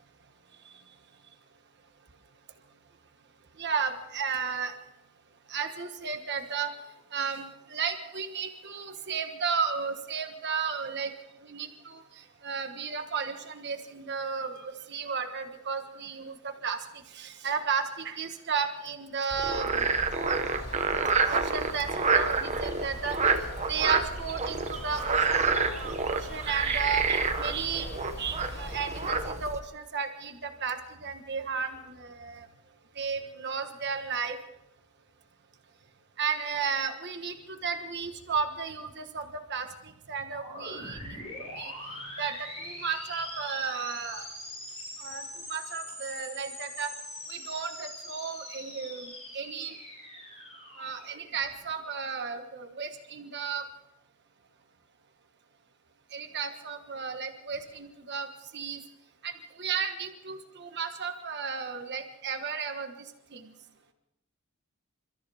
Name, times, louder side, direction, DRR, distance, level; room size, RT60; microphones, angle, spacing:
voice 1, 3.6-4.7 5.5-6.7 7.1-11.1 11.4-16.8 17.1-19.9 21.3-27.9 28.2-32.5 33.0-34.4 36.2-39.7 40.1-41.2 41.6-41.7 42.2-44.2 45.0-46.9 47.3-49.8 50.8-53.7 56.1-58.8 59.2-62.9 63.3-63.4, right 6 dB, 55° right, 5 dB, 1.3 m, -34 dB
Frog, 19.3-29.6, right 4 dB, 35° right, 1.1 m, -28 dB
sound 1, 19.7-29.3, left 3 dB, 45° left, 2.3 m, -45 dB
sound 2, 40.2-51.9, left 1 dB, 30° left, 7.1 m, -42 dB
29.5 x 14.0 x 3.5 m, 0.84 s
head